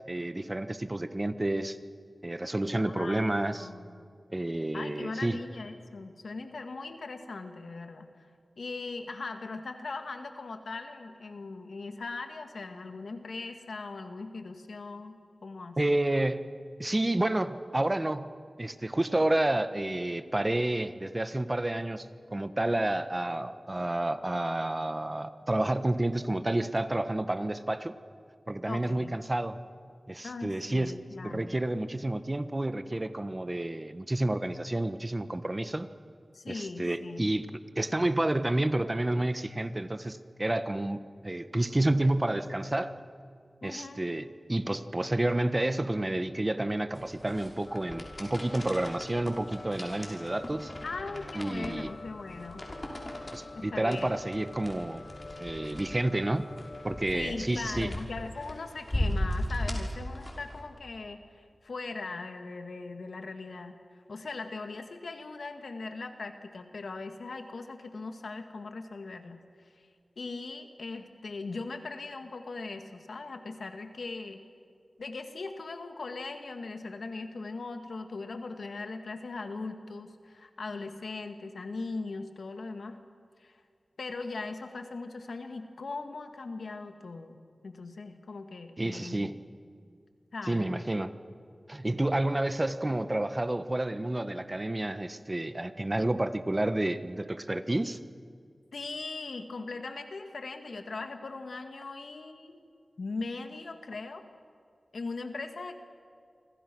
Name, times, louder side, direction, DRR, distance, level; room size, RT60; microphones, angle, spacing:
voice 1, 0.1-1.8 2.2-3.7 4.3-5.4 15.8-16.5 16.8-18.3 18.6-22.1 22.3-27.9 28.5-29.6 30.1-30.9 31.2-35.9 36.5-37.5 37.8-43.0 43.6-50.7 51.3-51.9 53.3-55.0 55.4-56.5 56.8-57.9 88.8-89.4 90.5-91.1 91.7-98.0, right 1 dB, 30° right, 11 dB, 1.3 m, -30 dB
voice 2, 2.7-4.1 4.7-8.1 8.6-15.8 28.7-29.1 30.2-31.6 36.3-37.3 43.6-44.0 50.8-52.6 53.5-54.1 57.1-63.8 64.1-69.4 70.2-74.4 75.0-83.0 83.4-83.6 84.0-89.3 90.3-90.9 98.7-102.6 103.0-104.3 104.9-105.7, left 3 dB, 85° left, 6 dB, 1.9 m, -39 dB
sound 1, 46.9-60.6, left 1 dB, 30° left, 6.1 m, -38 dB
sound 2, 47.6-57.0, left 3 dB, 65° left, 1.0 m, -47 dB
28.5 x 25.0 x 6.2 m, 2.2 s
cardioid pair, 45°, 0 cm